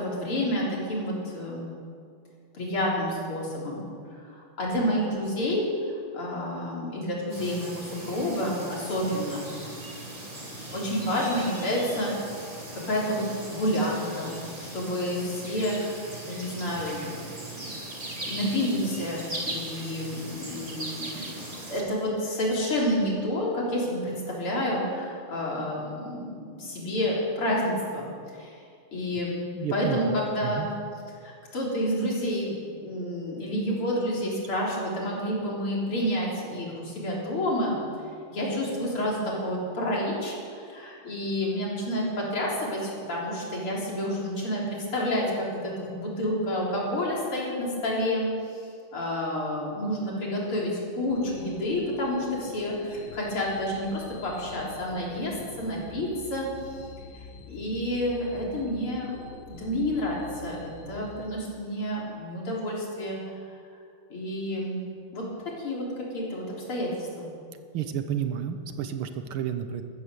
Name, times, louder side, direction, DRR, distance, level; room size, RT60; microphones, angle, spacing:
voice 1, 0.0-1.7 2.5-3.9 4.2-5.6 6.1-9.4 10.7-12.1 12.8-17.3 18.3-21.4 21.7-28.5 28.9-29.4 29.7-30.7 31.2-37.8 38.3-48.6 48.9-56.5 57.5-59.2 59.5-63.2 64.1-64.8 65.1-65.2 65.6-67.3, left 1 dB, 85° left, -4 dB, 4.6 m, -29 dB
sound 1, 7.3-21.8, right 1 dB, 25° right, 2.7 m, -39 dB
voice 2, 29.5-30.7 67.7-69.9, right 8 dB, 80° right, 8 dB, 1.8 m, -31 dB
sound 2, 51.1-61.4, left 4 dB, 60° left, 1.9 m, -45 dB
14.5 x 14.0 x 6.9 m, 2.2 s
omnidirectional pair, 2.4 m